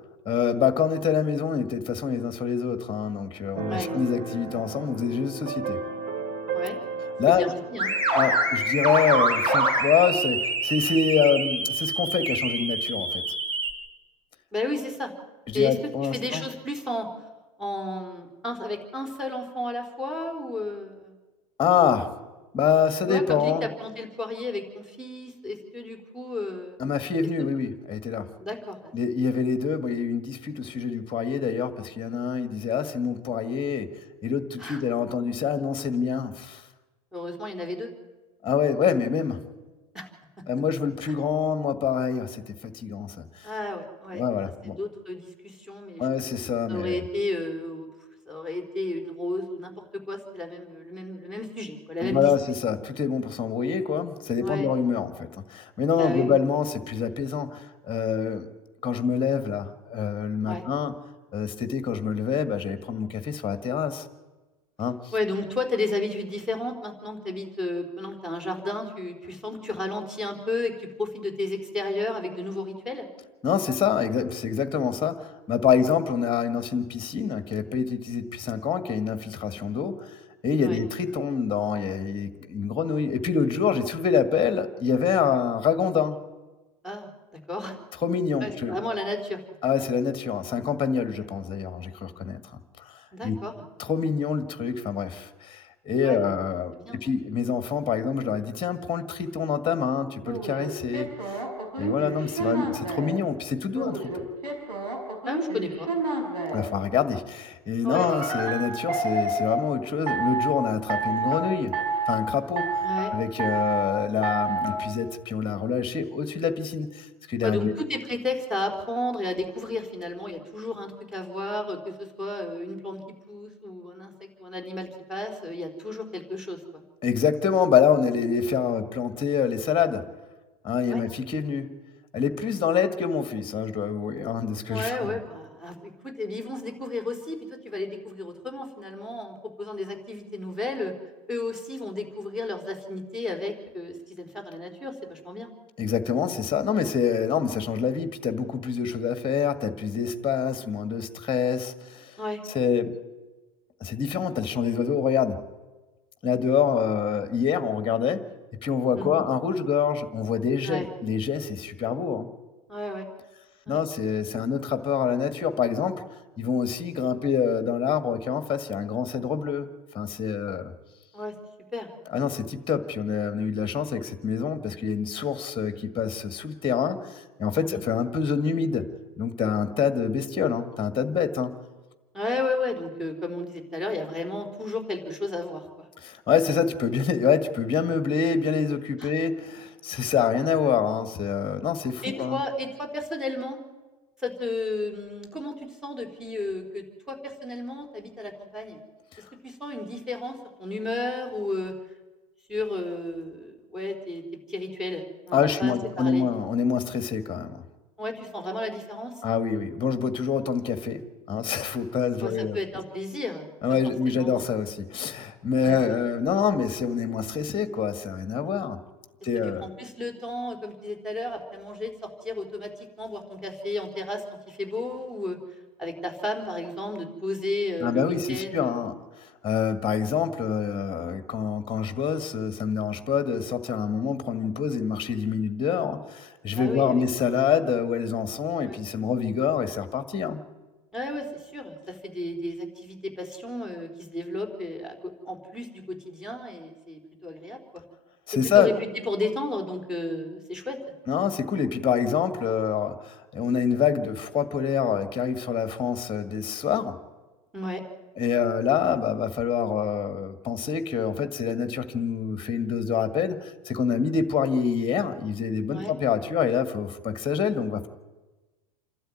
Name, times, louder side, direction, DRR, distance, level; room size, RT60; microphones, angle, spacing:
voice 1, 0.3-5.8 7.2-7.5 8.1-13.2 15.5-16.4 21.6-22.1 22.5-23.7 26.8-28.3 28.9-33.9 34.2-36.6 38.4-39.5 40.5-43.5 44.1-44.8 46.0-47.1 52.0-58.5 58.8-60.9 61.3-64.1 64.8-65.1 73.4-86.2 88.0-88.8 89.6-92.4 92.8-93.4 93.8-96.7 97.0-101.4 101.8-104.3 106.5-111.8 112.1-112.8 113.1-117.7 127.0-130.1 130.6-131.7 132.1-135.2 145.8-152.1 152.5-152.9 153.8-155.4 156.2-158.2 158.6-162.3 163.7-166.0 166.4-169.7 169.9-170.7 172.1-178.9 179.2-181.6 186.0-192.4 199.1-199.2 205.3-207.6 209.2-211.0 211.3-212.6 213.6-218.8 219.2-219.6 227.8-228.9 229.2-240.4 248.3-248.7 251.1-257.0 258.2-267.9, left 7 dB, 25° left, 10 dB, 1.8 m, -26 dB
Keyboard (musical), 3.5-11.0, right 4 dB, 55° right, 2.8 m, -35 dB
voice 2, 7.3-7.9 14.5-15.1 15.5-15.7 16.1-17.1 17.6-21.1 23.1-26.8 28.4-28.9 34.6-34.8 37.1-37.9 39.9-40.1 43.4-44.2 44.6-46.1 46.4-47.9 48.3-49.7 50.1-52.3 54.4-54.7 55.9-56.3 60.5-60.6 65.1-73.1 75.7-75.8 80.6-80.8 86.8-87.8 88.4-89.4 93.1-93.6 96.0-96.3 96.7-97.0 102.4-102.5 105.3-105.9 107.8-108.1 112.8-113.1 113.5-113.6 117.4-123.0 123.3-126.8 130.9-131.0 134.7-137.4 137.6-140.9 141.3-145.5 152.2-152.4 159.0-159.2 160.6-160.9 162.7-163.1 163.7-163.8 171.1-171.3 171.7-171.9 177.6-177.8 182.1-185.9 189.0-189.1 192.0-193.6 194.2-198.8 199.4-201.7 202.5-204.2 204.5-206.3 208.0-209.1 212.2-213.5 214.1-214.4 215.6-215.9 219.6-221.9 222.2-222.7 223.0-225.4 225.8-228.8 236.5-237.0 238.6-238.8 240.9-247.6 248.3-248.7 249.1-250.8 257.5-257.8 265.7-265.9, left 2 dB, 5° right, 4 dB, 4.2 m, -33 dB
sound 1, 7.8-13.7, right 2 dB, 25° right, 4.5 m, -25 dB
sound 2, 100.2-103.2 103.7-106.7 107.9-109.6 110.1-110.5 110.9-111.4 111.7-112.2 112.6-113.1 113.4-113.9 114.2-114.8, right 2 dB, 80° right, 5.1 m, -28 dB
28.0 x 12.5 x 9.5 m, 1.2 s
hypercardioid pair, 85°, 20 cm